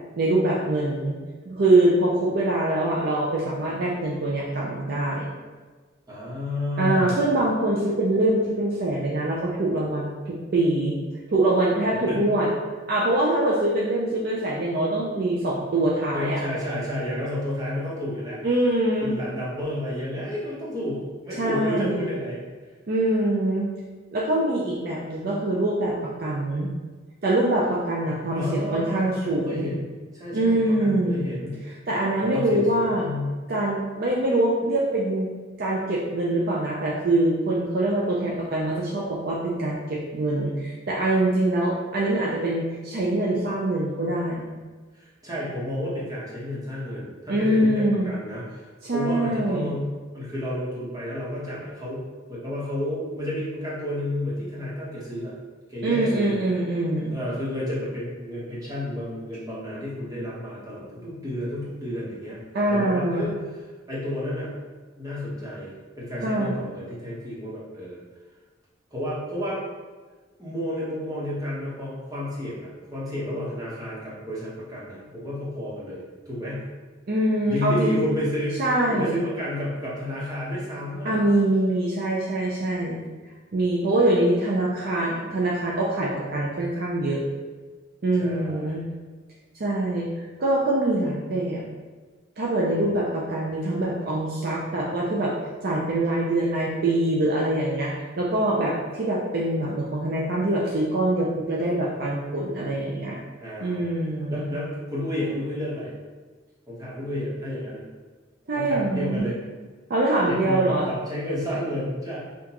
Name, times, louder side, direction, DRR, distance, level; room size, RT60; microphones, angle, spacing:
voice 1, 0.1-1.1 1.5-5.3 6.8-11.0 11.3-12.5 12.9-16.4 18.4-19.1 21.4-22.0 22.9-23.7 24.1-26.7 27.2-29.7 30.3-31.2 31.9-33.1 33.5-35.3 35.6-44.5 47.3-48.1 48.8-49.8 55.8-57.2 62.5-63.2 66.2-66.5 77.1-78.0 78.6-79.2 81.0-83.0 83.5-87.2 88.0-88.8 89.5-91.6 92.4-95.3 95.6-103.2 103.6-104.4 108.5-109.3 109.9-110.9, right 1 dB, 50° right, -4 dB, 0.5 m, -24 dB
voice 2, 6.1-7.4 11.9-12.3 16.1-18.4 19.0-22.4 28.1-31.6 32.2-33.3 44.9-48.7 48.9-55.3 55.7-56.4 57.1-64.6 65.0-65.7 66.0-68.0 68.9-69.6 70.4-76.7 77.5-78.6 78.9-81.2 88.2-88.9 92.7-93.1 103.4-103.9 104.3-105.9 106.7-107.8 108.6-109.4 110.3-112.2, left 1 dB, 20° right, -8 dB, 1.2 m, -31 dB
5.7 x 2.5 x 2.9 m, 1.3 s
head